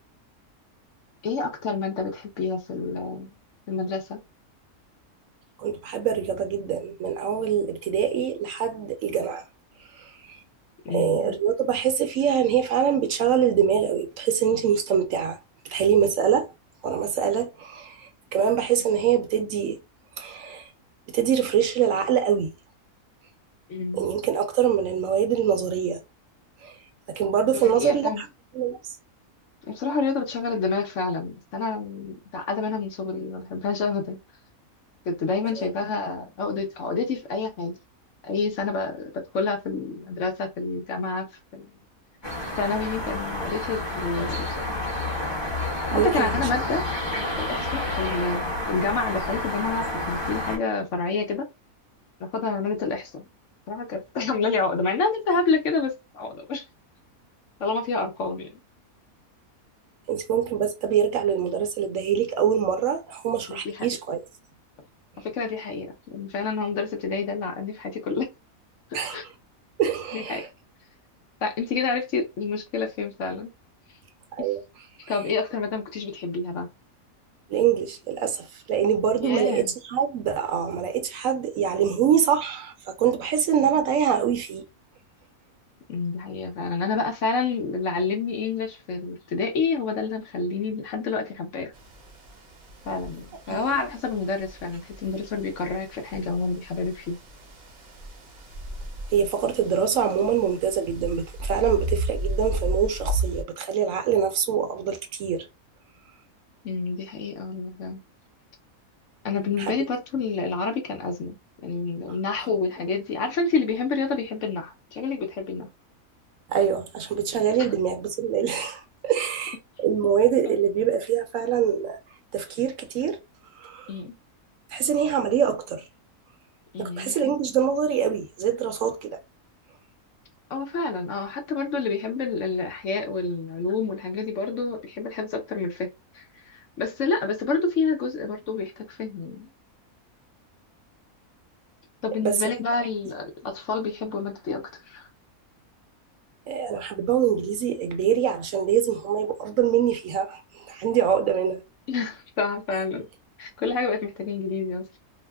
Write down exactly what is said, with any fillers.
ايه اكتر مادة بتحبيها في ال- في المدرسة؟ كنت بحب الرياضة جدا من أول ابتدائي لحد الجامعة. آه، مم. الرياضة بحس فيها إن هي فعلا بتشغل الدماغ أوي، بتحس إن أنت مستمتعة بتحلي مسألة ورا مسألة. كمان بحس إن هي بتدي بتدي ريفريش للعقل أوي، مم. يعني يمكن أكتر من المواد النظرية. لكن برضو في هي النظري لا فعلا. بحب نفسي. بصراحة الرياضة بتشغل الدماغ فعلا، بس أنا متعقدة منها من صغري، ما بحبهاش أبدا. كنت دايما شايفاها عقدتي عقدتي في أي حاجة. أي سنة ب- بدخلها في المدرسة، في الجامعة، في الثانوي، كان عقدتي الرياضة دي بصراحة. حتى كان يمكن عندنا عشان مادة الإحصاء في ال- في الجامعة. دخلت جامعة فكان في حاجة فرعية كده، باخدها عملية الإحصاء. بصراحة كانت عاملة لي عقدة، مع إنها مادة هبلة كده، بس عقدة مش طالما فيها أرقام يعني. انت ممكن، بس ده بيرجع للمدرس اللي اداهالك أول مرة، هو ما دي شرحلكيش حقيقة. كويس. على فكرة دي حقيقة، يعني فعلا هو مدرس ابتدائي ده اللي عقدني في حياتي كلها. دي حقيقة. فأنت كده عرفتي المشكلة فين فعلا. طب إيه أكتر مادة ما كنتيش بتحبيها بقى؟ الانجليش للاسف، لاني برضو ما ياه. لقيتش حد اه ما لقيتش حد يعلمهوني صح، فكنت بحس ان انا تايهه قوي فيه. أمم، دي حقيقة فعلا. أنا بقى فعلا اللي علمني إنجلش في الابتدائي هو ده اللي مخليني لحد دلوقتي حباه. فعلا، فهو على حسب المدرس فعلا، تحسي المدرس هو اللي بيكرهك في الحاجة، هو اللي بيحببك فيها. هي فقره الدراسه عموما ممتازه جدا، بت... فعلا بتفرق جدا في نمو الشخصيه، بتخلي العقل نفسه افضل كتير. أمم، دي حقيقة والله فعلا. انا بالنسبه لي حبيت. برضو العربي كان ازمه، يعني النحو والحاجات دي. عارفه انت اللي بيحب الرياضه بيحب النحو، شكلك بتحبي النحو. ايوه، عشان بتشغلي الدماغ، بس ال- المواد اللي بيبقى فيها فعلا تفكير كتير، أمم، تحس ان هي عمليه اكتر. انا كنت أمم، دي بحس حقيقة. الانجليش ده نظري قوي زي الدراسات كده. اه فعلا، اه حتى برضو اللي بيحب ال- الاحياء والعلوم والحاجات دي برضو هو بيحب الحفظ اكتر من الفهم. بس لا، بس برضو فيها جزء برضو بيحتاج فهم يعني. طب بس بالنسبه لك بقى ال- الاطفال بيحبوا الماده دي اكتر؟ انا حبيبهم انجليزي اجباري علشان لازم هما يبقوا افضل مني فيها. عندي عقده منها. صح فعلا. كل حاجه بقت محتاجه انجليزي اصلا.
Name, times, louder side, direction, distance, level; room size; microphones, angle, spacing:
voice 1, 1.2-3.3 3.7-4.2 10.8-11.4 23.7-24.0 27.6-28.2 29.7-34.2 35.0-37.8 38.2-41.3 41.5-41.7 42.6-44.8 46.1-46.8 47.1-51.5 52.2-53.3 53.7-56.6 57.6-58.5 63.5-63.8 65.2-68.3 69.1-69.2 70.1-70.4 71.4-73.5 74.4-74.5 75.1-76.7 79.2-79.7 85.9-91.7 92.9-97.2 106.6-108.0 109.2-111.4 111.6-115.7 117.6-117.7 120.4-120.6 123.9-124.1 126.7-127.4 130.5-135.9 136.1-139.5 142.0-145.1 151.9-153.1 153.4-154.8, left 4 dB, 60° left, 1.0 m, -28 dB
voice 2, 5.6-9.4 9.9-10.4 10.9-15.4 15.6-16.5 16.8-19.8 20.2-20.7 21.1-22.5 23.9-26.0 26.6-26.8 27.1-28.3 28.5-28.9 35.6-35.7 45.9-46.5 60.1-64.2 68.9-69.3 69.8-70.5 74.4-74.6 75.0-75.1 77.5-84.7 93.5-93.7 99.1-105.5 109.6-109.7 116.5-122.0 122.3-123.2 123.6-123.9 124.7-125.8 126.8-129.2 142.2-142.4 142.8-142.9 146.5-151.6, right 8 dB, 70° right, 0.9 m, -24 dB
sound 1, 42.2-50.6, left 1 dB, 20° left, 1.0 m, -29 dB
sound 2, 91.7-103.4, right 1 dB, 40° right, 0.7 m, -34 dB
2.7 x 2.0 x 3.4 m
omnidirectional pair, 1.6 m